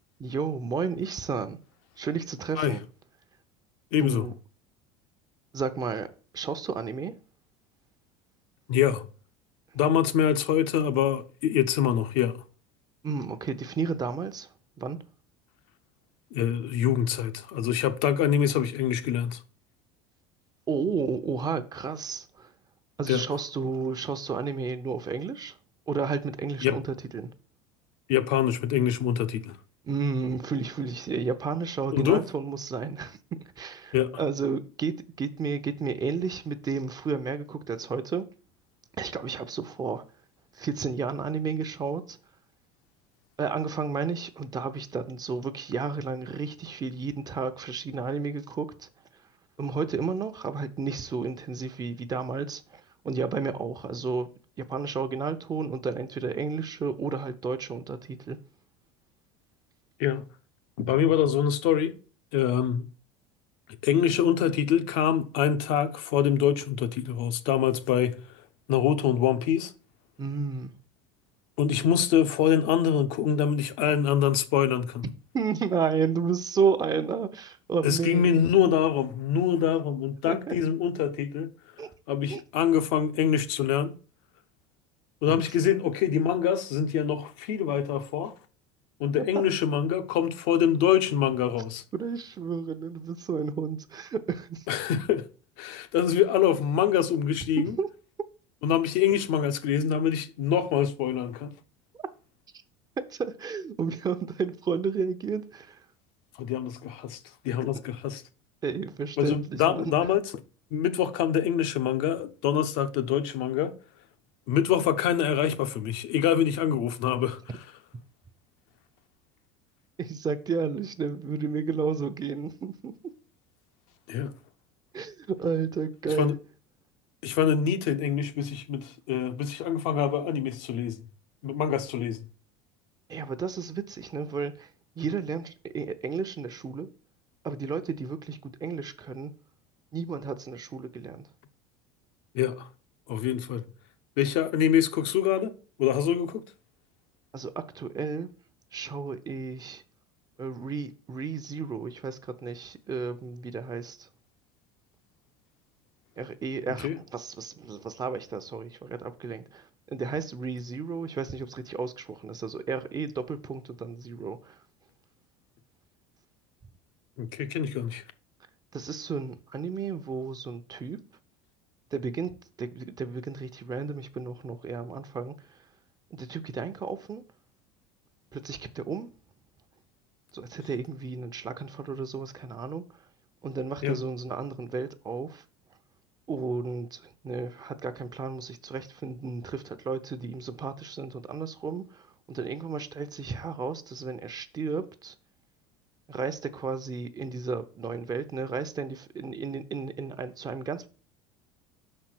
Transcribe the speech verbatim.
Jo, moin Ichsan. Schön dich zu Hi, treffen. ebenso. Du, sag mal, schaust du Anime? Ja, damals mehr als heute, aber jetzt immer noch, ja. Hm, okay, definiere damals. Wann? Äh, Jugendzeit. Also ich habe dank Animes habe ich Englisch gelernt. Oh, oha, krass. Also Ja, schaust du, schaust du Anime nur auf Englisch? Oder halt mit englischen ja, Untertiteln? Japanisch mit englischem Untertitel. Hm, fühle ich, fühle ich. Japanischer Und du? Originalton muss sein. Ja, Also geht, geht mir, geht mir ähnlich mit dem früher mehr geguckt als heute. Ich glaube, ich habe so vor vierzehn Jahren Anime geschaut. Äh, angefangen meine ich, und da habe ich dann so wirklich jahrelang richtig viel jeden Tag verschiedene Anime geguckt. Ähm, heute immer noch, aber halt nicht so intensiv wie, wie damals. Und ja, bei mir auch. Also japanischer Originalton und dann entweder englische oder halt deutsche Untertitel. ja. Bei mir war das so eine Story. Ähm, englische Untertitel kam einen Tag vor dem deutschen Untertitel raus. Damals bei Naruto und One Piece. Mm. Und ich musste vor den anderen gucken, damit ich allen anderen spoilern kann. Nein, du bist so einer. Oh Es ging mir nee. nur darum, nur darum. Und dank diesem Untertitel habe ich angefangen, Englisch zu lernen. Und dann habe ich gesehen, okay, die Mangas sind ja noch viel weiter vor. Und der englische Manga kommt vor dem deutschen Manga raus. Oder ich schwöre, ne, du bist so ein Hund. Dann sind wir alle auf Mangas umgestiegen und habe ich die englischen Mangas gelesen, damit ich nochmal spoilern kann. Alter, und wie haben deine Freunde reagiert? Und die haben das gehasst. Die haben das gehasst. Ey, Also verständlich, da, Mann. damals, Mittwoch kam der englische Manga, Donnerstag der deutsche Manga. Mittwoch war keiner erreichbar für mich, egal wen ich angerufen habe. Ich sag dir ehrlich, ne, würde mir genauso gehen. Ja. Alter, Ich war, geil. ich war eine Niete in Englisch, bis ich mit, äh, bis ich angefangen habe, Animes zu lesen, mit Mangas zu lesen. Ey, aber das ist witzig, ne, weil jeder lernt E- Englisch in der Schule, aber die Leute, die wirklich gut Englisch können, niemand hat es in der Schule gelernt. Ja, auf jeden Fall. Welche Animes guckst du gerade? Oder hast du geguckt? Also aktuell schaue ich äh, Re, ReZero, ich weiß gerade nicht, ähm, wie der heißt. R-E, ach, Okay. was, was, was laber ich da? Sorry, ich war gerade abgelenkt. Der heißt ReZero, ich weiß nicht, ob es richtig ausgesprochen ist, also R-E Doppelpunkt und dann Zero. Okay, kenne ich gar nicht. Das ist so ein Anime, wo so ein Typ, der beginnt, der, der beginnt richtig random, ich bin noch, noch eher am Anfang. Und der Typ geht einkaufen, plötzlich kippt er um, so als hätte er irgendwie einen Schlaganfall oder sowas, keine Ahnung. Und dann macht er Ja, so in so einer anderen Welt auf und ne, hat gar keinen Plan, muss sich zurechtfinden, trifft halt Leute, die ihm sympathisch sind und andersrum. Und dann irgendwann mal stellt sich heraus, dass wenn er stirbt, reist er quasi in dieser neuen Welt, ne, reist er in die, in, in, in, in ein, zu einem ganz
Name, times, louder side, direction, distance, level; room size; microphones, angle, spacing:
voice 1, 0.2-1.6 2.0-2.8 4.0-4.3 5.5-6.1 6.3-7.1 13.0-14.5 14.8-15.0 20.7-22.5 23.0-25.6 25.9-27.3 29.9-38.2 39.0-40.0 40.5-42.2 43.4-49.2 49.6-54.3 54.6-58.4 70.2-70.7 75.3-78.3 80.3-80.5 81.8-81.9 82.3-82.4 85.4-85.5 89.3-89.4 91.9-94.7 97.6-97.9 101.9-102.1 103.0-105.9 108.6-109.9 120.0-122.9 124.9-126.4 133.1-134.7 135.0-136.9 137.4-139.3 139.9-141.3 147.3-148.3 148.7-149.8 150.4-154.1 156.2-164.6 168.7-171.0 171.9-172.3 172.6-175.6 176.1-177.2 178.3-179.1 180.3-183.0 183.4-185.4 186.3-195.1 196.1-200.9, right 5 dB, 30° right, 0.8 m, -32 dB
voice 2, 3.9-4.3 8.7-9.1 9.7-12.4 16.3-19.4 23.1-23.2 26.6-26.8 28.1-29.6 31.9-32.2 33.9-34.2 60.0-60.3 60.8-62.0 62.3-62.9 63.8-68.2 68.7-69.7 71.6-75.1 77.8-81.5 82.1-84.0 85.2-88.3 89.0-91.8 94.7-95.3 95.6-97.8 98.6-101.5 106.4-107.2 107.4-108.2 109.2-110.2 110.7-113.8 114.5-117.4 124.1-124.3 126.2-126.4 127.2-131.0 131.4-132.3 142.3-142.7 143.1-143.6 144.2-145.5 145.8-146.4 156.8-157.0 167.2-168.0 183.8-184.0, left 9 dB, 70° left, 0.9 m, -25 dB
5.8 x 4.4 x 6.1 m
supercardioid pair, 100°, 13 cm